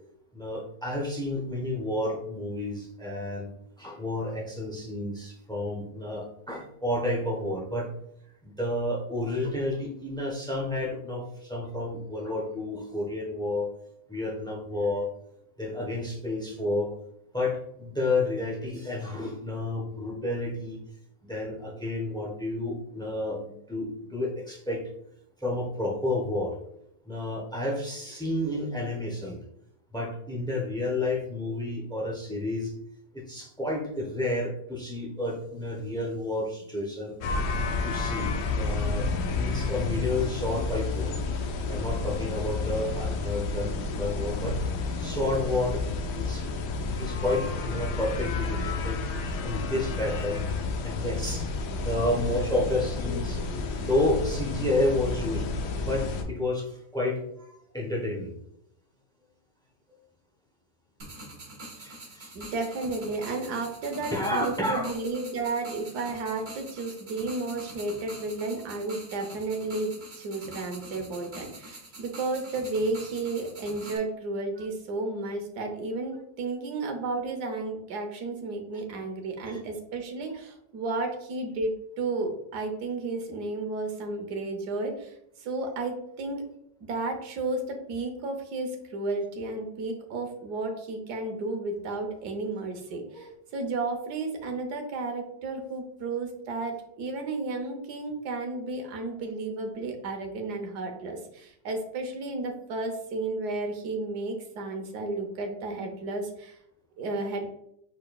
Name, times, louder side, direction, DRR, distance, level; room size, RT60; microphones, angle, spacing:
voice 1, 0.3-3.5 3.8-7.9 8.4-13.7 14.1-15.1 15.6-16.9 17.3-20.8 21.2-24.9 25.4-26.6 27.1-29.4 29.9-32.7 33.1-37.1 37.8-39.1 39.3-41.1 41.7-44.6 45.0-46.5 46.8-49.0 49.4-50.4 50.7-51.5 51.8-53.4 53.8-55.4 55.8-57.2 57.7-58.3 61.8-62.6 64.1-65.0 74.6-74.7 79.4-79.6 93.1-93.3, left 2 dB, 5° left, -1 dB, 0.6 m, -30 dB
sound 1, 37.2-56.2, left 3 dB, 75° left, 1.2 m, -30 dB
sound 2, 61.0-74.0, right 1 dB, 40° right, 1.5 m, -45 dB
voice 2, 62.3-85.1 85.4-86.5 86.8-106.6 107.0-107.5, right 3 dB, 70° right, 4 dB, 1.4 m, -32 dB
5.2 x 4.5 x 2.3 m, 0.76 s
omnidirectional pair, 1.8 m